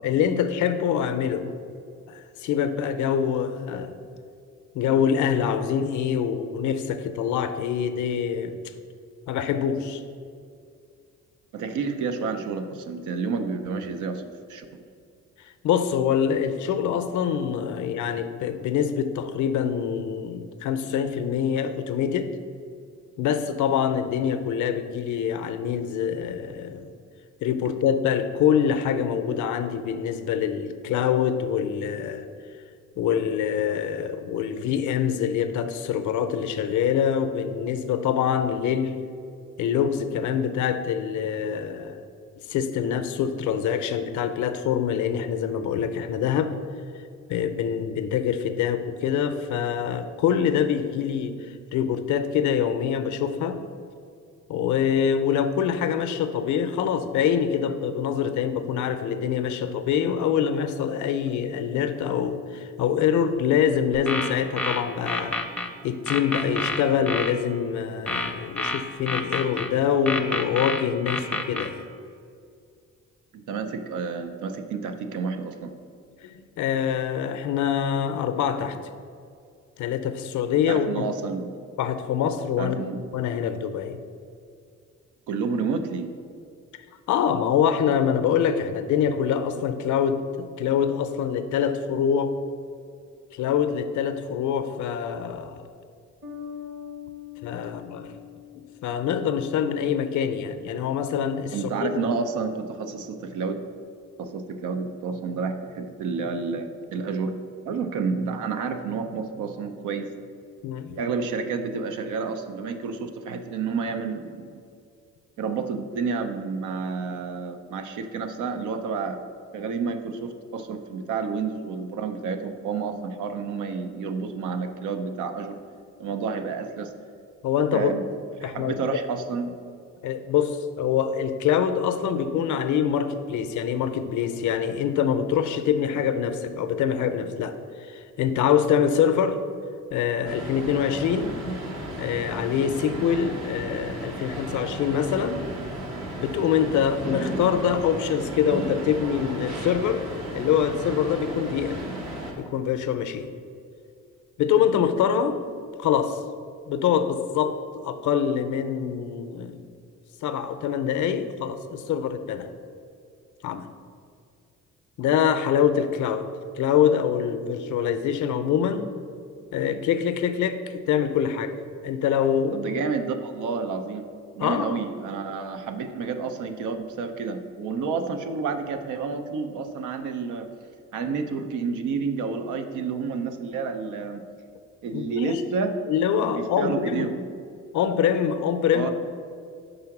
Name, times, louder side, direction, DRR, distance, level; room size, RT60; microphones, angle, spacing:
voice 1, 0.0-1.5 2.1-3.9 4.7-8.6 9.3-10.0 15.6-22.3 23.2-26.9 27.4-32.3 33.0-38.9 39.6-42.0 42.5-46.5 47.3-53.6 54.5-65.4 65.8-71.9 76.2-78.8 79.8-81.1 81.8-82.8 83.1-84.0 87.1-92.4 93.3-95.7 97.4-98.1 98.8-101.9 110.6-111.0 127.4-127.9 128.4-128.7 130.0-139.4 139.9-141.4 142.0-145.4 146.2-150.1 150.3-151.9 152.4-153.3 154.4-155.4 155.8-156.2 156.7-159.6 160.2-162.5 163.4-163.7 165.0-166.2 166.6-168.9 169.5-171.5 171.8-172.6 174.4-174.8 184.9-185.4 185.9-187.1 187.7-188.9, left 8 dB, 75° left, 9 dB, 0.5 m, -25 dB
voice 2, 11.5-14.2 14.5-14.8 73.3-75.7 80.7-81.5 82.6-83.0 85.3-86.1 101.5-103.6 104.2-107.4 107.6-110.1 110.9-114.6 115.4-119.2 119.5-125.6 126.0-126.9 127.7-128.0 128.4-129.5 172.5-174.1 174.3-180.5 180.9-184.3 184.8-185.8 186.2-187.3 188.7-188.9, right 5 dB, 80° right, 7 dB, 0.6 m, -30 dB
sound 1, 63.9-65.7 66.1-67.3 68.1-69.7 70.1-71.7, left 2 dB, 5° left, 0.6 m, -28 dB
Bass guitar, 96.2-99.8, left 8 dB, 45° right, 1.3 m, -42 dB
sound 2, 140.2-152.3, right 1 dB, 65° right, 1.2 m, -34 dB
5.5 x 3.8 x 5.8 m, 2.3 s
cardioid pair, 90°, 30 cm